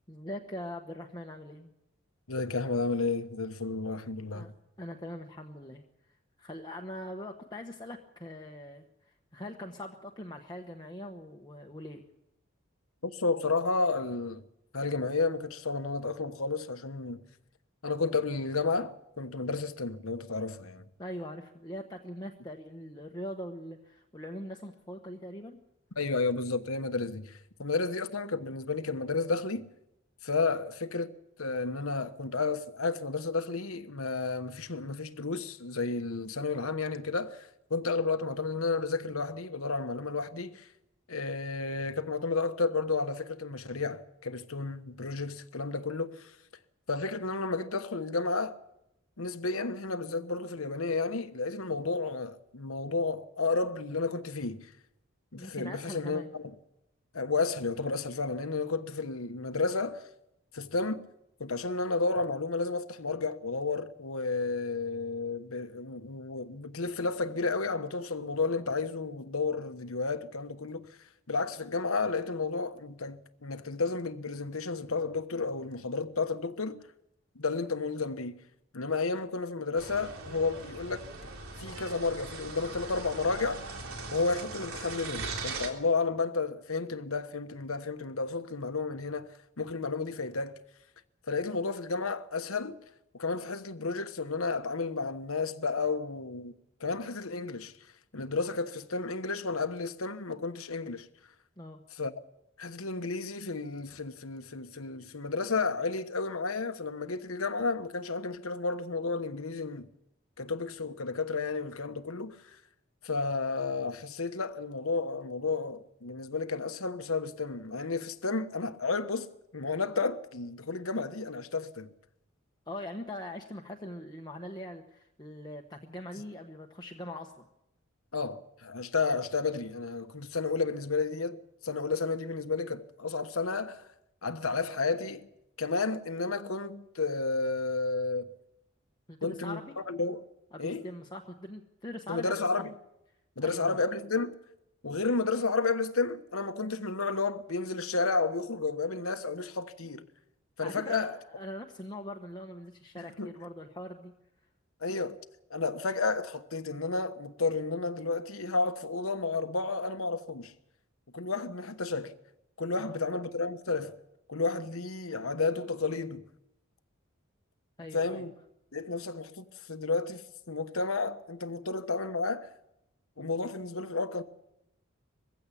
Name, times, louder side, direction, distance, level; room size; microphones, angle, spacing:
voice 1, 0.1-1.7 4.3-4.5 4.8-5.8 6.4-12.0 21.0-25.6 55.3-56.3 101.6-101.8 122.7-127.3 139.1-139.7 140.5-142.7 143.4-143.8 150.6-154.1 162.8-163.0 167.8-168.2, left 1 dB, 20° left, 1.2 m, -42 dB
voice 2, 2.3-4.5 13.0-14.4 14.7-17.2 17.8-20.9 26.0-29.7 30.2-31.1 31.4-40.7 41.1-46.3 46.9-48.6 49.2-54.7 55.3-56.5 57.1-60.1 60.5-61.0 61.4-70.9 71.3-76.8 77.3-78.4 78.7-81.0 81.6-83.6 84.1-90.6 91.3-92.8 93.2-96.5 96.8-97.7 98.1-101.1 101.9-102.1 102.6-109.9 110.4-112.4 113.0-119.3 119.5-121.9 128.1-133.8 134.2-135.3 135.6-138.3 139.2-140.2 140.6-140.9 142.1-142.7 143.4-144.3 144.8-150.0 150.6-151.2 153.0-153.3 154.8-155.2 155.5-160.5 161.1-162.1 162.6-164.0 164.3-166.2 167.9-168.3 168.7-172.5 173.2-174.2, left 4 dB, 85° left, 1.3 m, -32 dB
sound 1, 79.8-85.7, right 3 dB, 85° right, 3.8 m, -40 dB
22.0 x 15.5 x 8.6 m
head